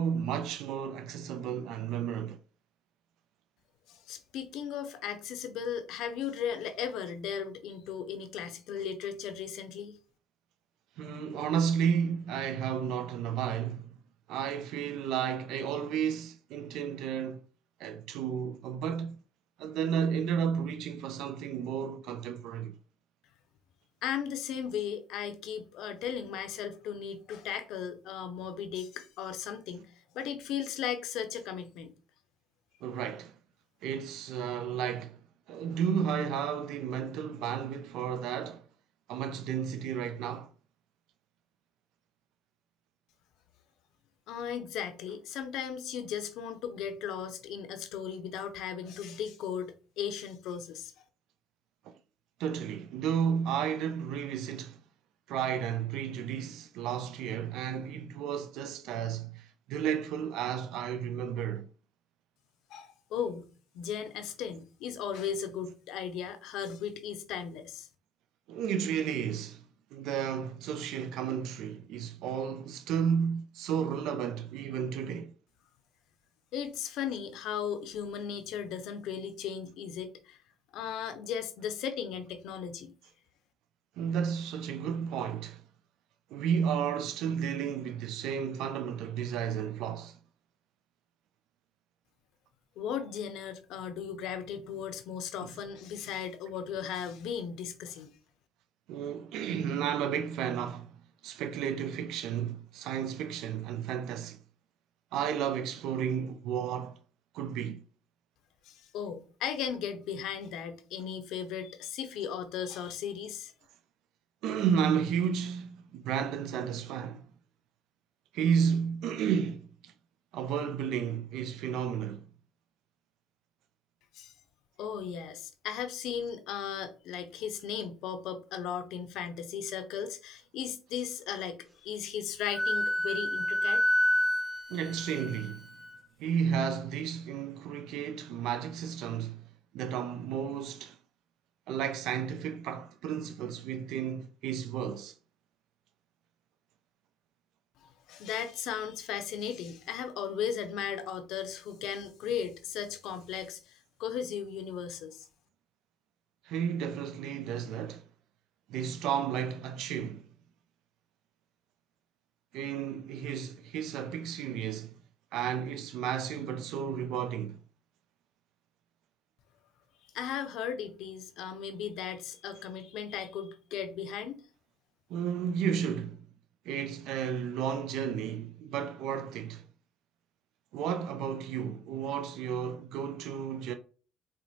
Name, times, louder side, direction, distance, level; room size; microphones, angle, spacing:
voice 1, 0.0-2.4 11.0-13.9 14.3-17.4 17.8-19.2 19.6-22.7 32.8-33.3 33.8-35.2 35.5-38.6 39.1-40.5 51.8-52.0 52.4-54.8 55.3-61.7 68.5-69.6 69.9-75.3 84.0-85.6 86.3-90.2 95.4-95.5 98.9-101.0 101.2-104.4 105.1-107.0 107.3-107.8 114.4-117.3 118.3-119.9 120.3-122.2 134.7-135.7 136.2-139.5 139.7-141.0 141.7-145.1 156.4-158.0 158.7-160.2 162.5-164.9 165.3-167.6 175.1-176.3 176.7-179.6 180.7-183.7, right 8 dB, 70° right, 0.4 m, -32 dB
voice 2, 3.9-10.0 24.0-31.9 44.3-50.9 62.7-63.5 63.7-67.9 76.5-80.4 80.7-82.9 92.8-98.1 108.6-113.5 124.1-124.3 124.8-133.8 147.8-155.3 170.1-174.4, left 8 dB, 70° left, 0.5 m, -36 dB
Wind instrument woodwind instrument, 132.5-136.0, equal, ahead, 0.8 m, -29 dB
4.4 x 2.1 x 2.6 m
hypercardioid pair, 60°, 0 cm